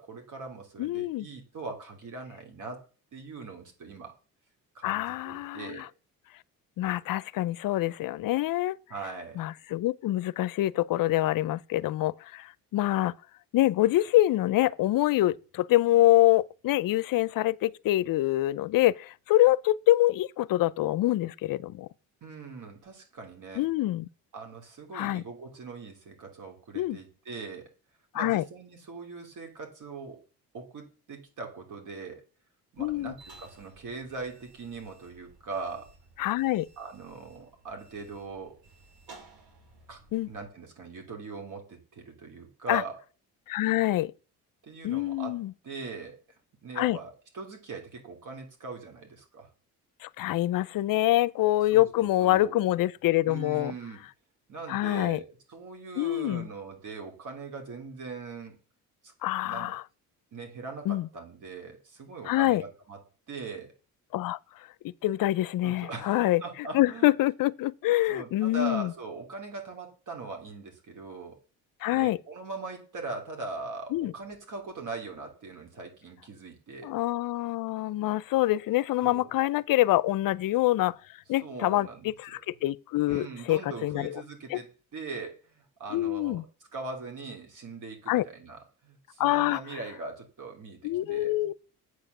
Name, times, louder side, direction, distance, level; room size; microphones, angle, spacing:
voice 1, 0.0-2.9 3.1-4.1 4.7-5.9 8.9-9.4 22.2-23.6 24.3-27.7 28.1-30.2 30.5-32.2 32.7-35.9 36.8-38.6 39.9-43.0 44.6-45.4 45.6-46.2 46.6-49.5 51.7-52.7 53.2-54.1 54.5-58.6 59.0-59.1 59.4-59.7 60.3-63.0 63.3-63.7 65.6-67.1 68.1-71.4 71.9-76.9 79.0-79.3 81.4-82.4 83.1-86.5 86.7-91.3, right 4 dB, 55° right, 2.9 m, -41 dB
voice 2, 0.8-1.3 4.8-5.9 6.8-8.8 9.4-13.1 13.5-21.9 23.6-24.1 24.9-25.2 26.7-27.0 28.1-28.4 32.8-33.1 36.2-36.7 40.1-40.3 42.7-42.8 43.5-44.1 44.8-45.5 46.8-47.0 50.0-53.7 54.7-55.2 56.0-56.5 59.2-59.8 60.9-61.1 62.3-62.6 64.1-64.4 65.0-66.4 66.7-68.9 71.8-72.2 73.9-74.1 76.8-81.0 81.3-84.2 84.5-84.6 85.9-86.4 88.1-88.2 89.2-89.6 90.8-91.5, left 16 dB, 60° left, 0.5 m, -25 dB
sound 1, 32.7-40.4, right 3 dB, 70° right, 2.7 m, -56 dB
8.0 x 4.8 x 6.6 m
cardioid pair, 90°, 37 cm